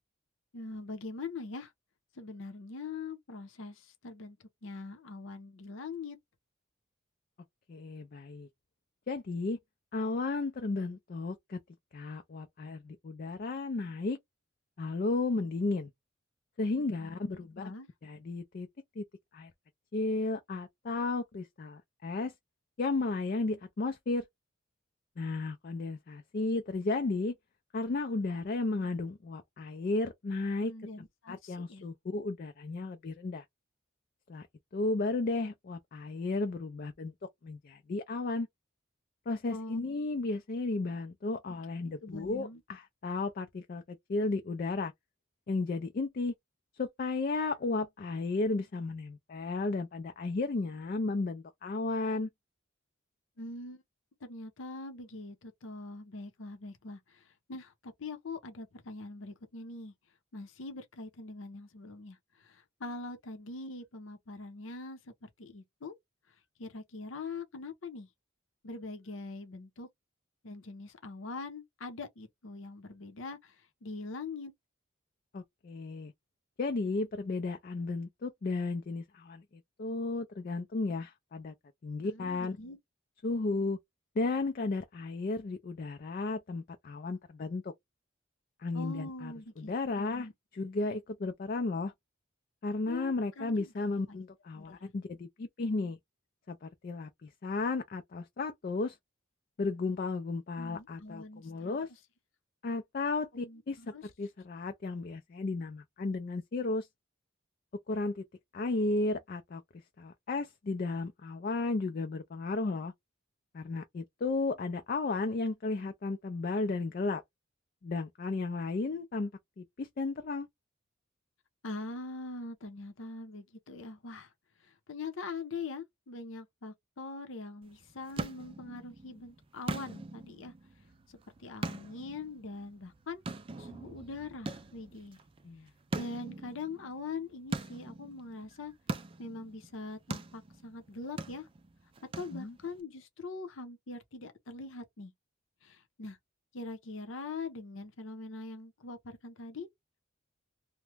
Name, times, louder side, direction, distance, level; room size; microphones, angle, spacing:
voice 1, 0.5-1.7 2.1-6.2 17.0-17.9 30.6-31.9 39.5-39.8 41.8-42.6 53.4-53.8 54.2-59.9 60.3-65.9 66.6-68.1 68.6-69.9 70.4-74.5 82.0-82.8 88.7-89.7 90.0-90.3 92.9-93.7 94.1-94.2 94.5-94.9 100.6-101.8 103.3-104.0 121.6-124.3 124.6-130.5 131.4-133.2 133.6-135.2 136.0-138.7 139.2-141.5 142.2-145.1 145.6-146.2 146.5-149.7, left 3 dB, 80° left, 0.7 m, -43 dB
voice 2, 7.7-8.5 9.1-9.6 9.9-11.6 11.9-14.2 14.8-15.9 16.6-17.7 18.0-18.7 19.0-19.1 19.3-19.5 19.9-22.3 22.8-24.2 25.2-27.3 27.7-30.7 31.3-33.4 34.3-34.5 34.7-37.1 37.4-38.5 39.3-44.9 45.5-46.3 46.8-52.3 75.3-76.1 76.6-79.4 79.8-81.5 81.8-82.6 83.2-83.8 84.2-87.7 88.6-90.3 90.5-91.9 92.6-96.0 96.5-99.0 99.6-101.9 102.6-106.9 107.9-108.2 108.5-109.6 110.0-112.9 113.5-117.2 117.8-119.3 119.6-120.5 135.4-135.7 142.3-142.5, left 3 dB, 45° left, 0.4 m, -34 dB
sound 1, 127.6-142.8, right 2 dB, 25° right, 0.4 m, -43 dB
2.9 x 2.1 x 3.3 m
head